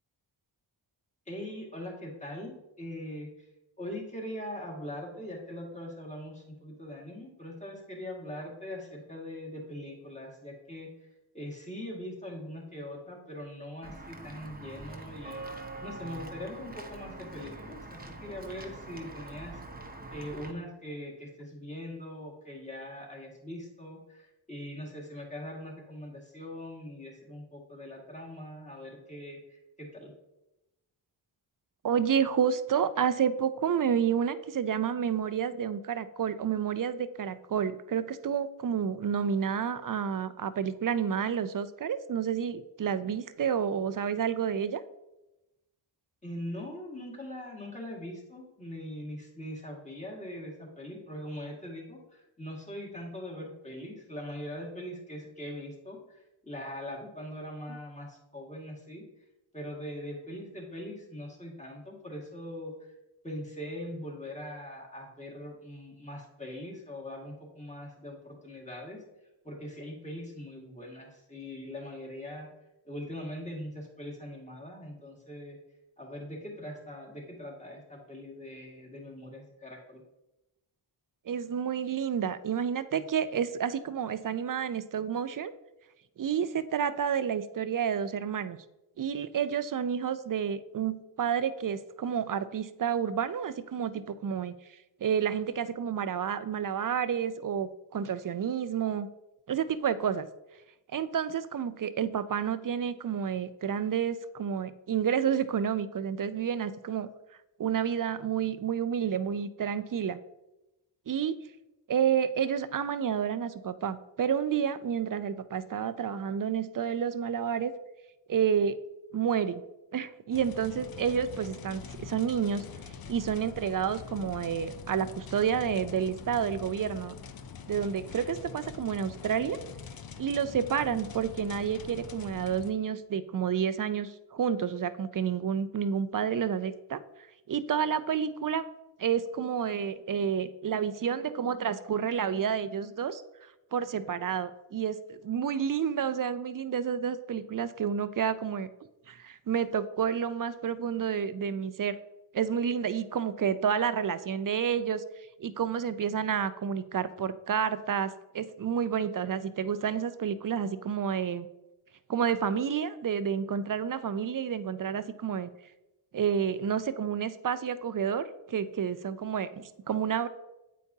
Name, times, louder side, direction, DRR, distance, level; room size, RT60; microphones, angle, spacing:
voice 1, 1.3-3.5 3.8-11.1 11.3-15.4 15.8-19.6 20.1-30.1 46.2-59.0 59.5-62.7 63.2-69.0 69.4-72.5 72.9-75.6 76.0-80.0, left 1 dB, 15° left, -2 dB, 1.9 m, -41 dB
Walk footsteps / Bell, 13.8-20.5, right 2 dB, 20° right, 0.8 m, -44 dB
voice 2, 31.8-44.8 81.3-85.5 86.2-88.6 89.0-94.5 95.0-99.1 99.5-100.3 100.9-107.1 107.6-110.2 111.1-111.4 111.9-117.7 118.3-118.8 119.1-119.6 119.9-122.6 123.1-127.2 127.7-129.6 130.2-137.0 137.5-138.7 139.0-148.7 149.1-152.0 152.3-155.0 155.4-161.5 162.1-165.5 166.1-170.3, right 8 dB, 45° right, 13 dB, 0.4 m, -30 dB
sound 1, 120.3-132.7, left 6 dB, 50° left, 0.6 m, -44 dB
8.4 x 4.5 x 2.7 m, 0.96 s
cardioid pair, 40°, 49 cm